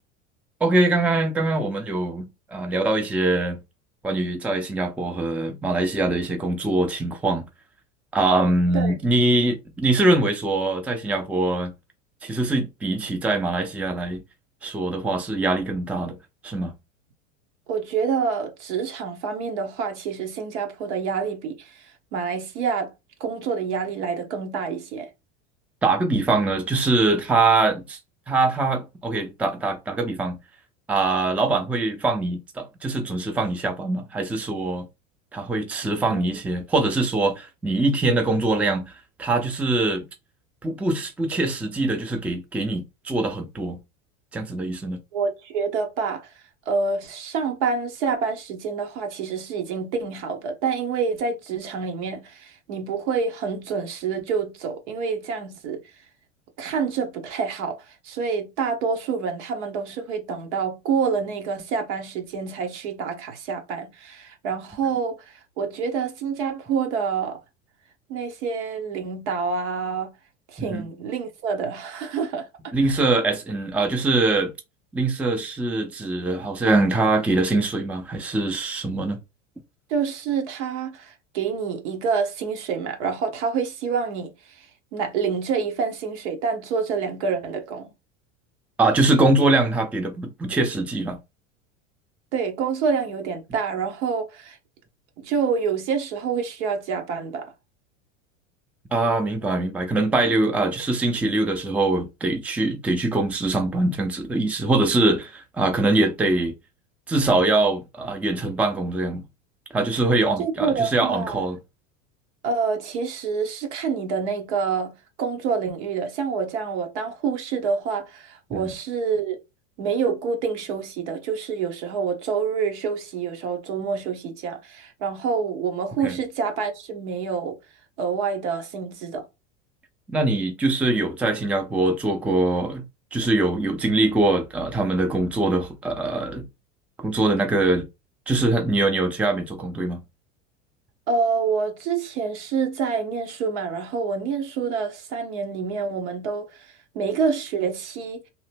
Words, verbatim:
OK，刚刚刚刚我们有啊、聊到一些关于在新加坡和马来西亚的一些工作情况。嗯，对，你你是认为说在新加坡其实是比起在马来西亚来说的话是压力更大的，是吗？我觉得职场方面的话，其实新加坡的压力比马来西亚工作的压力来得更大一些。打个比方呢，就是他他他，OK，打打打个比方啊、老板会放你，就是准时放你下班吗？还是说他会迟放你一些，或者是说你一天的工作量，他就是不不不切实际的，就是给给你做的很多，这样子的意思呢？我觉得吧，呃，上班下班时间的话，其实是已经定好的，但因为在职场里面，你不会很准时的就走，因为这样子看着不太好，所以大多数人他们都是会等到过了那个下班时间才去打卡下班。然后我觉得新加坡的那些领导啊，嗯哼。挺吝啬的。吝啬 as in 呃，就是吝啬是指好像他给的薪水吗？还是什么呢？就是他给你一个薪水嘛，然后他会希望你拿领这一份薪水，但做这两个人的工。啊，就是工作量他给的不不切实际了。对，工作量有点大，然后就有些时候会需要加班吧。啊，明白明白，可能拜六啊，就是星期六的时候得去得去公司上班这样子的意思，或者是啊，可能也得至少要啊远程办公这样，他就是会 on 啊，这个的就是要 on 话，call。呃，其实是看你的那个工作领域的。像我这样，我当护士的话，我嗯。是没有固定休息的，就是有时候我周日休息，有时候周末休息这样。然后我们护 OK，士加班是没有额外的薪资的。那你就是有在新加坡做过，就是有有经历过呃他们的工作的呃工作的那个，就是你有你有去那边做工对吗？呃，我之前是在念书嘛，然后我念书的三年里面，我们都每一个学期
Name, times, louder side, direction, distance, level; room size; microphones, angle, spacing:
voice 1, 0.6-3.6 4.0-7.4 8.1-11.7 12.2-14.2 14.6-16.1 16.4-16.7 25.8-28.0 28.3-30.4 30.9-34.9 35.3-40.0 40.6-43.8 44.3-45.0 70.6-70.8 72.7-74.5 74.9-79.2 88.8-91.2 98.9-106.5 107.1-109.2 109.7-111.6 118.5-118.6 126.0-126.2 130.1-132.8 133.1-136.5 137.0-137.9 138.3-140.0, right 2 dB, 5° right, 0.4 m, -23 dB
voice 2, 17.7-22.9 23.2-25.1 36.1-36.3 45.1-46.3 46.7-55.8 56.6-67.4 68.1-70.1 70.5-73.0 79.9-84.7 84.9-87.9 92.3-94.6 95.2-97.5 110.4-111.4 112.4-119.4 119.8-127.6 128.0-129.2 141.1-148.2, right 5 dB, 70° right, 1.0 m, -27 dB
2.8 x 2.1 x 3.3 m
hypercardioid pair, 95°, 36 cm